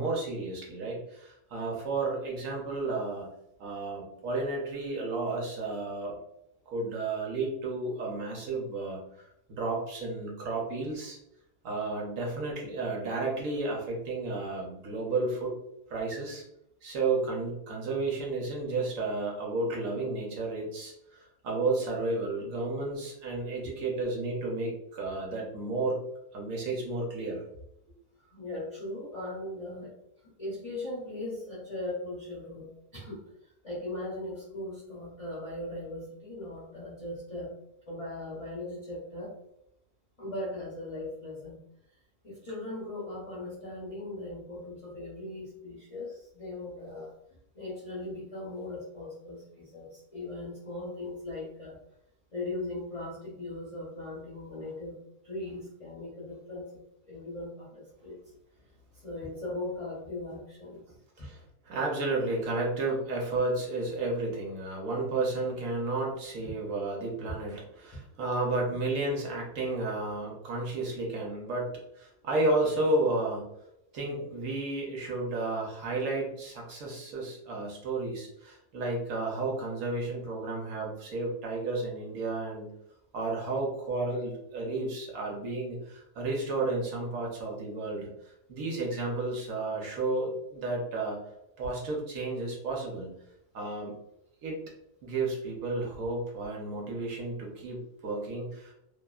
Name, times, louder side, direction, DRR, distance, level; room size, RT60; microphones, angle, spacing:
voice 1, 0.0-3.3 3.6-6.2 6.7-9.0 9.5-11.2 11.6-15.5 15.9-16.4 16.8-26.0 26.3-27.4 61.2-61.4 61.7-71.7 72.0-73.5 73.9-82.7 83.1-91.2 91.6-93.1 93.5-94.0 94.4-94.6 95.0-98.7, right 2 dB, 65° right, -2 dB, 0.9 m, -32 dB
voice 2, 28.3-29.9 30.4-37.5 37.9-39.4 40.2-41.6 42.2-47.1 47.5-51.8 52.3-55.0 55.2-58.2 58.9-60.8 66.4-66.5 67.9-68.0 68.7-68.8, left 2 dB, 60° left, -7 dB, 0.3 m, -39 dB
2.7 x 2.0 x 2.3 m, 0.79 s
omnidirectional pair, 1.7 m